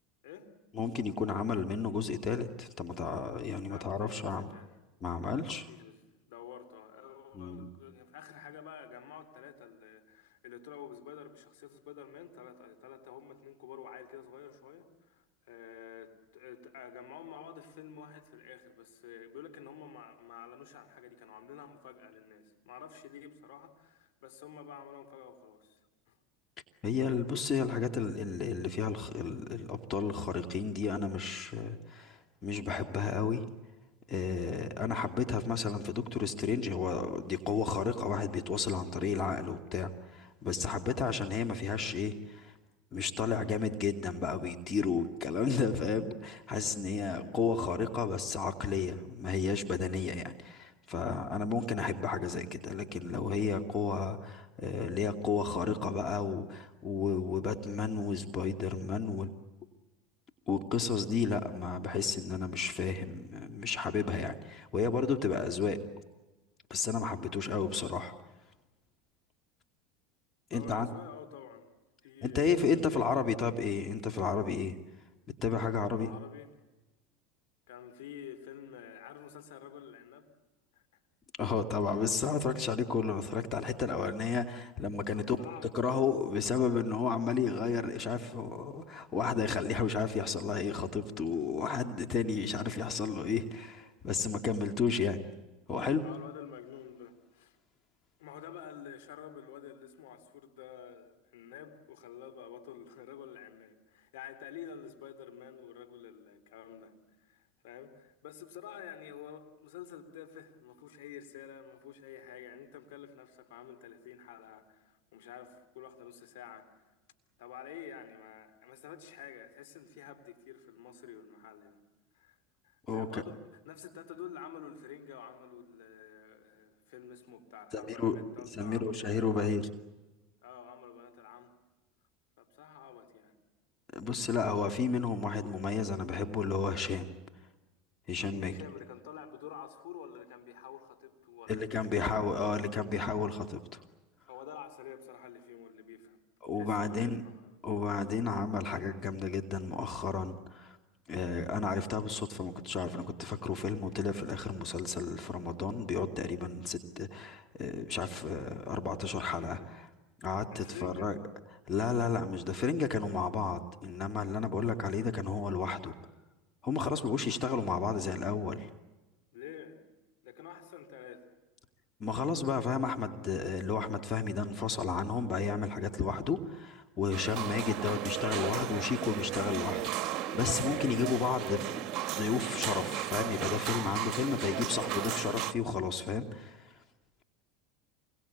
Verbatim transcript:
ممكن يكون عمل منه جزء تالت، انت ما تع... يعني ما لا تعرفش لسه عم... التالت. ما عملش. مفيش لسه، دورت مم. أه، يعني في اخر حاجه بقى جمعوا الثلاثه اللي, اللي طلعوا بسبايدر بشخصيه سبايدر مان، ثلاثه ثلاثه هم اتنين كبار وعيل كده صغير شويه. آه، ت- آه، جمعوهم مع بعض في فيلم واحد في الاخر، بس آه، بيقول لك ان هم ما ما اعلنوش عن الحاجه دي، كانوا عاملينها مفاجاه للناس، ما اعرفش ليه بصراحه، بس هم بقى عملوها مفاجاه وخلاص. هي ال- بص، هي الحاجات ال- ال- اللي فيها الخ... ال- الابطال الخارقين دي انا مش مش بحبها قوي. آه، انا حبيتها في مثلا في دكتور سترينج، هو دي قوة خارقة، واحد بيتواصل عن طريق العقل وبتاع. بس حبيتها عشان هي ما فيهاش ايه، مش طالع جامد جدا بقى بيطير والكلام ده، فاهم؟ حاسس ان هي قوة خارقة بس عقلية، ما هياش بدنية يعني. فانا ممكن احب حاجة زي كده، لكن لو هي قوة آه، اللي هي قوة خارقة بقى و... و... وباتمان وسبايدر مان و... والقصص دي، لا، ما بحس ان انا مش فاهم، مش حاببها يعني. وهي برضو بتبقى اذواق، بس انا ما حبيتوش قوي بصراحة. انت هو عن اذواق اه طبعا. انت في ايه في انت في في العربي؟ طب ايه انت في العربي ايه؟ بتتابع حاجة في عربي؟ العربي كان في فيلم، عارف مسلسل الرجل العناب؟ اه طبعا، بس انا ما اتفرجتش عليه كله، انا اتفرجت على الحته الاولانيه لما كانت امه لا بتكرهه بسبب ان هو عمال يغير، مش عارف، واحده يخليها مش عارف يحصل لها ايه خطيبته، وحد تاني مش عارف يحصل له ايه. بس ما كملتوش يعني. هو حلو. اه الواد المجنون ده، ما هو ده بقى اللي شرب الواد اللي اسمه عصفور ده عناب، وخلاه بقى بطل الرجل العناب، يعني تقليدا لسبايدر مان والرجل الكلام ده، فاهم؟ بس بصراحة يعني هو مسلسل تافه، ما فيهوش أي رسالة، ما فيهوش أي حاجة، يعني أنت مكلف نفسك وعامل ثلاثين حلقة ومش عارف كل واحدة نص ساعة، طب على إيه يعني؟ ما ما استفدتش حاجة، تحس إن في هبد كتير في المصري والمحل يعني. زي هو ك... برضه نفس التلاتة دول اللي عملوا الفرنجة وعملوا ال- فيلم اسمه بتاع سمير و... حرامية تلاتة سمير عم. وشهير وبهير. اه عملوا بنات العم، فبصراحة عبط يعني. بص، لا، هو في منهم واحد مميز انا بحبه، اللي هو هشام هشام هشام اللي ماجد. كان طالع بدور عصفور، ولا اللي كان بيحاول خطيبته، اللي ولا كان كان اسمه بيحاول اه ايه؟ اللي كان بيحاول خطيبته. هو ده العسلية بصراحة اللي فيهم، واللي بيفهم، تحس انه وبعدين بيفهم. وبعدين عمل حاجات جامدة جدا مؤخرا. آه، انا عرفتها بالصدفة، ما كنتش عارف، انا كنت فاكره فيلم وطلع في الاخر مسلسل في رمضان بيقعد تقريبا ست آه، مش عارف، آه، اربعتاشر حلقة. قعدت الفرنجة. اتفرج. لا لا لا، مش ده فرنجة، كانوا مع بعض، انما اللي انا بقولك عليه ده كان هو لوحده. هما خلاص مبقوش يشتغلوا مع بعض زي الاول. ليه؟ ده كانوا احسن ثلاثة. ما خلاص بقى، فاهم؟ احمد آه، اللي هو احمد فهمي ده انفصل عنهم بقى يعمل حاجات لوحده، وهشام ماجد دوت بيشتغل لوحده، وشيكو بيشتغل لوحده. بس ممكن يجيبوا بعض ضيوف شرف، فاهم؟ يبقى ده فيلم عنده فيلم، فيجيب صاحبه ضيف شرف فيه وخلاص، فاهم؟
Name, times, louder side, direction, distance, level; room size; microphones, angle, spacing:
voice 1, 0.7-4.5 5.0-5.7 7.3-7.7 26.8-33.4 34.1-42.5 42.9-59.3 60.5-65.8 66.7-68.1 70.5-70.9 72.2-74.7 75.4-76.1 81.4-95.2 95.7-96.0 122.9-123.2 127.7-128.2 128.5-129.7 133.9-137.1 138.1-138.5 141.5-143.8 146.4-147.2 147.6-150.8 151.1-159.9 160.2-161.1 161.7-165.9 166.6-168.7 172.0-181.7 182.1-186.8, left 5 dB, 35° left, 2.6 m, -32 dB
voice 2, 3.6-4.7 5.7-25.8 26.1-26.2 47.0-47.4 70.5-71.7 72.0-73.3 75.9-76.6 77.7-80.3 80.7-80.8 85.1-85.8 96.0-97.6 98.2-106.9 107.2-116.8 117.4-121.8 122.1-122.4 122.6-129.6 130.4-131.5 132.4-133.4 138.3-142.2 144.3-146.2 146.6-147.6 159.6-159.7 160.5-161.1 169.3-169.8 170.2-171.3, left 9 dB, 75° left, 3.7 m, -49 dB
sound 1, 177.1-185.5, right 12 dB, 50° right, 1.1 m, -35 dB
28.0 x 23.0 x 8.5 m
hypercardioid pair, 95°, 0 cm